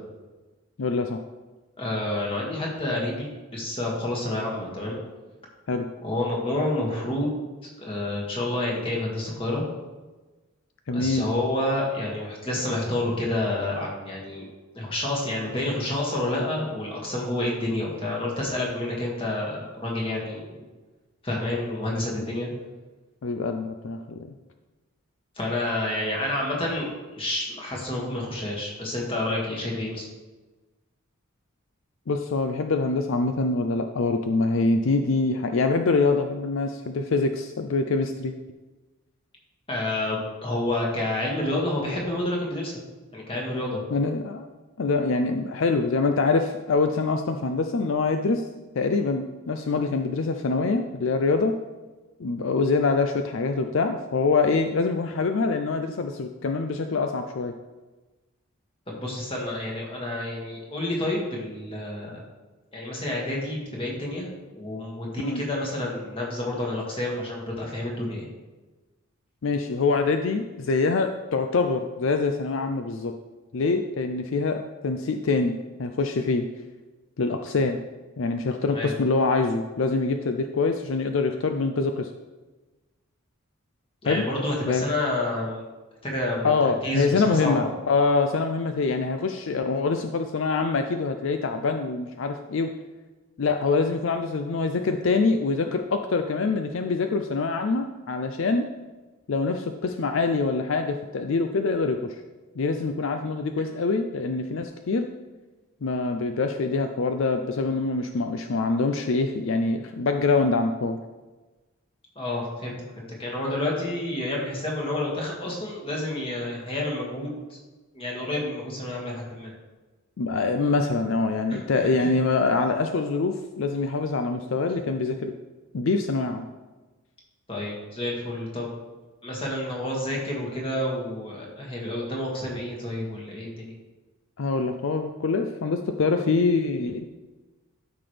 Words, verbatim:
والّا صعب؟ آآ أنا عندي حد قريبي لسه مخلّص ثانوية عامة تمام، حلو. وهو مجموعه المفروض آآ إن شاء الله يعني جايب هندسة القاهرة، بس جميل. هو يعني محت لسه محتار وكده عن يعني يخشها أصلًا يعني مبدئيًا يخشها أصلًا والّا لأ، والأقسام جوّه إيه الدنيا وبتاع، أنا قُلت أسألك بما إنّك أنت راجل يعني فهمان ومهندس قد الدنيا. حبيب قلبي ربنا يخلّيك. فأنا يعني أنا عامةً مش حاسس إن هو ممكن ما يخشهاش، بس أنت رأيك إيه، شايف إيه مثلًا؟ بُص، هو بيحب الهندسة عامةً والّا لأ برضه؟ ما هي دي دي ح يعني بيحب الرياضة، بيحب الmaths، بيحب الphysics، بيحب الchemistry. آآ هو كعلم رياضة هو بيحب المواد اللي هو كان بيدرسها، يعني كعلم رياضة. ما أنا ده يعني حلو، زي ما أنت عارف أول سنة أصلًا في هندسة إن هو هيدرس تقريبًا نفس المواد اللي كان بيدرسها في ثانوية اللي هي الرياضة، ب وزيادة عليها شوية حاجات وبتاع، فهو إيه لازم يكون حاببها لأن هو هيدرسها بس كمان بشكل أصعب شوية. طب بُص استنى يعني أنا يعني قُل لي طيب ال يعني مثلًا إعدادي بتبقى إيه الدنيا، وم وادّيني إمم. كده مثلًا نبذة برضه عن الأقسام عشان برضه أبقى فاهم الدنيا يعني. ماشي، هو إعدادي زيها تعتبر زيها زي ثانوية عامة بالظبط. ليه؟ لأن فيها تنسيق تاني هيخش فيه للأقسام. يعني مش هيختار تمام. القسم اللي هو عايزه، لازم يجيب تقدير كويس عشان يقدر يختار بين كذا قسم. يعني حلو. برضه هتبقى فاهم. سنة محتاجة اه هي تركيز سنة وسنة مهمة، صعبة. اه سنة مهمة تاني. يعني هيخش هو لسه مخلص ثانوية عامة أكيد وهتلاقيه تعبان ومش عارف إيه و... لا هو لازم يكون عنده استعداد إن هو يذاكر تاني ويذاكر أكتر كمان من اللي كان بيذاكره في ثانوية عامة، علشان لو نفس القسم عالي ولا حاجة في التقدير وكده يقدر يخش. دي لازم يكون عارف النقطة دي كويس قوي، لأن في ناس كتير ما بيبقاش في ايديها الحوار ده بسبب ان هم مش ما مش ما عندهمش ايه يعني باك جراوند عن الحوار. آه فهمتك، فهمتك. يعني هو دلوقتي يعمل حسابه إن هو لو دخل أصلًا لازم ي هيعمل مجهود يعني قريب من مجهود ثانوية عامة إلى حدٍ ما. بقى- مثلا اه يعني تا- يعني على أسوأ الظروف لازم يحافظ على مستواه اللي كان بيذاكر بيه في ثانوية عامة. طيب زي الفل. طب مثلًا هو ذاكر وكده وهيبقى قدامه أقسام إيه طيب والّا إيه الدنيا؟ هقول لك، هو في كلية في هندسة القاهرة في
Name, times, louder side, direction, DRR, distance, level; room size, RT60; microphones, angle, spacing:
voice 1, 0.8-1.2 5.7-5.9 10.9-11.3 23.2-24.3 32.1-38.3 43.9-44.5 44.8-48.5 48.8-51.6 52.2-57.5 65.2-65.4 69.4-73.1 73.5-76.5 77.2-77.8 78.2-82.1 84.1-84.3 84.7-84.8 86.4-92.7 93.4-98.7 99.3-102.2 102.6-105.1 105.8-111.0 120.2-125.3 125.7-126.5 134.4-137.0, left 3 dB, 65° left, 6 dB, 0.4 m, -25 dB
voice 2, 1.8-5.0 6.0-7.4 7.6-9.6 10.9-14.4 14.7-20.6 21.2-22.5 25.4-26.9 27.1-30.1 39.7-42.8 43.1-43.8 58.9-62.2 62.7-68.3 78.7-78.9 84.0-85.7 86.0-86.5 86.8-87.7 112.2-117.6 117.9-119.5 121.5-122.1 127.5-128.7 129.2-133.7, left 1 dB, 25° left, -3 dB, 2.0 m, -29 dB
12.5 x 6.0 x 3.3 m, 1.2 s
head